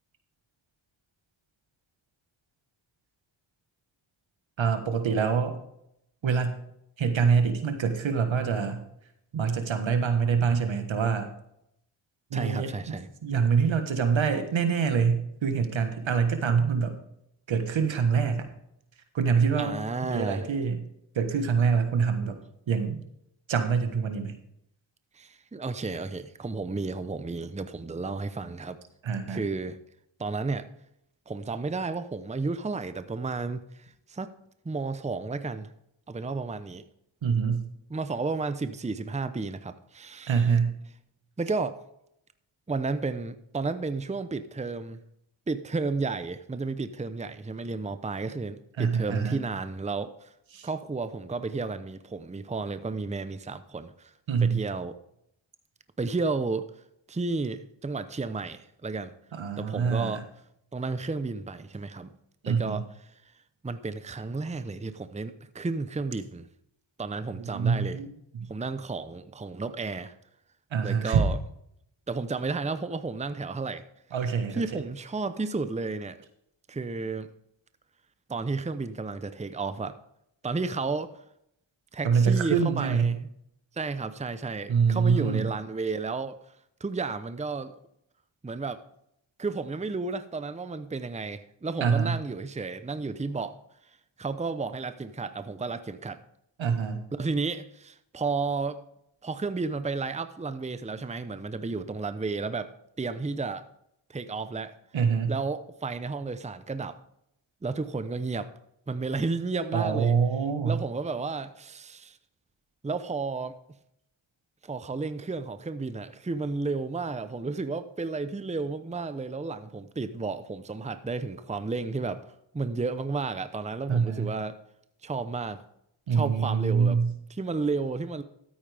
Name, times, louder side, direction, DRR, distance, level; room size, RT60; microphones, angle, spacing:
voice 1, 4.6-5.5 6.2-6.6 7.0-8.8 9.3-11.3 12.3-12.9 13.2-17.0 17.5-18.5 19.1-19.8 20.0-20.8 21.1-22.4 22.7-23.0 23.5-24.4 29.0-29.4 37.2-37.6 40.3-40.7 48.8-49.4 50.5-50.7 54.3-54.6 59.3-60.2 62.4-62.8 67.3-68.1 68.3-68.5 70.7-71.2 74.1-74.6 82.0-83.2 84.7-85.5 91.8-92.2 96.6-97.0 104.9-105.3 109.7-110.8 123.9-124.3 126.1-127.1, right 6 dB, 75° right, 7 dB, 1.6 m, -25 dB
voice 2, 12.3-13.1 19.6-20.5 25.2-28.8 29.3-29.8 30.2-30.7 31.3-34.3 34.6-35.7 36.1-36.8 37.9-40.5 41.4-41.8 42.7-45.0 45.5-50.3 50.6-54.1 54.4-55.0 56.0-56.6 57.1-59.1 59.6-60.2 60.7-62.1 62.5-62.8 63.6-66.5 67.0-68.0 68.5-70.1 70.8-71.4 72.1-73.8 74.5-76.2 76.7-77.3 78.3-80.0 80.4-81.1 81.9-83.3 83.8-86.4 86.8-87.7 88.4-88.8 89.4-93.6 94.2-96.2 97.1-98.8 99.2-102.7 103.0-103.6 104.1-104.7 105.3-107.0 107.6-108.5 108.9-110.2 110.6-112.2 112.8-113.6 114.6-124.6 125.0-125.6 126.1-127.0 127.3-128.2, right 3 dB, 15° right, 11 dB, 0.7 m, -32 dB
13.0 x 8.7 x 3.5 m, 0.76 s
cardioid pair, 55°, 47 cm